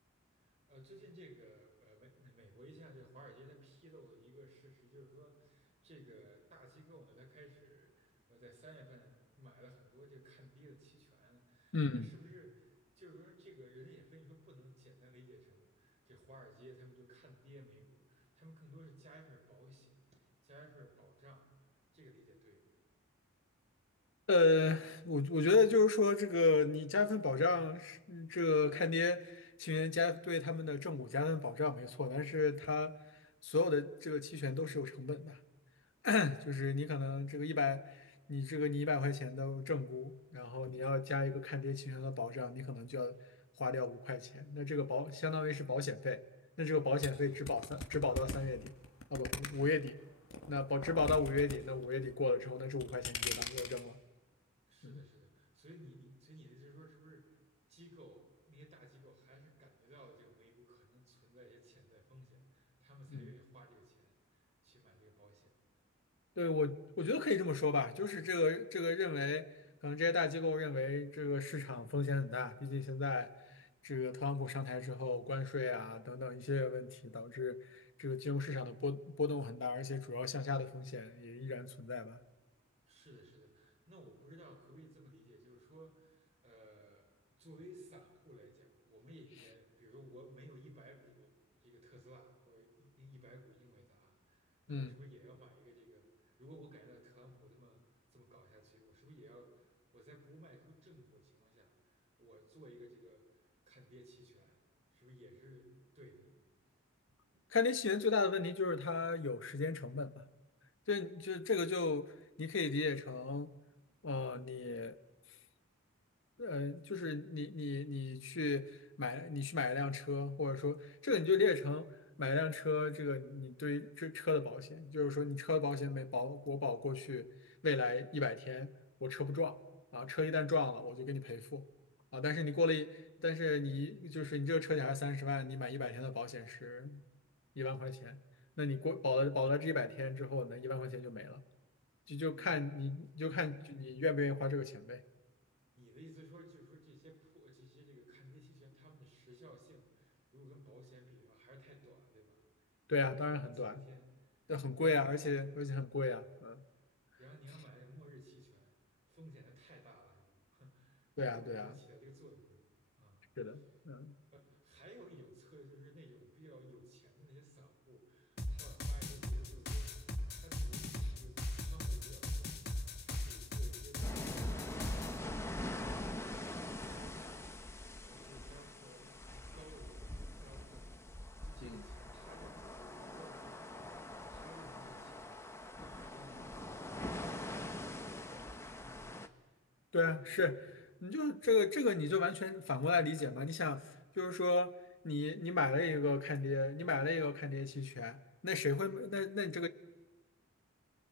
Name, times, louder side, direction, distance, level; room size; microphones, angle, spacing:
voice 1, 0.4-21.5 21.9-22.6 36.4-36.6 54.7-57.3 57.7-65.5 82.9-91.3 91.6-97.8 98.1-103.2 103.7-104.6 104.9-106.4 107.3-107.4 142.3-142.7 143.7-143.9 145.7-152.4 152.9-154.3 154.8-155.6 156.1-156.3 156.7-156.8 157.2-158.7 159.1-162.6 163.0-163.2 163.5-163.7 164.3-177.5 178.0-180.0 180.3-185.4 185.8-189.3 189.9-190.7 191.4-191.5, equal, 30° right, 5.3 m, -58 dB
voice 2, 11.7-12.1 24.3-32.9 33.4-35.4 36.0-43.2 43.6-46.2 46.6-48.7 49.1-50.0 50.5-54.0 54.8-55.0 63.1-63.2 66.4-69.5 69.8-73.3 73.8-77.6 78.0-82.2 94.7-94.9 107.5-110.3 110.9-112.1 112.4-113.5 114.0-115.0 116.4-118.7 119.0-121.9 122.2-127.3 127.6-128.7 129.0-129.6 129.9-131.7 132.1-137.0 137.6-138.2 138.6-141.4 142.1-145.0 152.9-153.9 154.5-156.6 161.2-161.7 163.4-164.1 189.9-190.6 191.0-193.8 194.2-194.7 195.0-199.7, left 4 dB, 70° left, 1.1 m, -34 dB
sound 1, 47.0-49.9 50.3-51.6 51.8-52.3 52.7-53.8, left 4 dB, 85° left, 2.4 m, -41 dB
sound 2, 168.4-175.2, left 1 dB, 50° left, 2.4 m, -39 dB
sound 3, 174.0-189.3, left 1 dB, 15° left, 1.2 m, -45 dB
29.5 x 21.5 x 9.2 m
head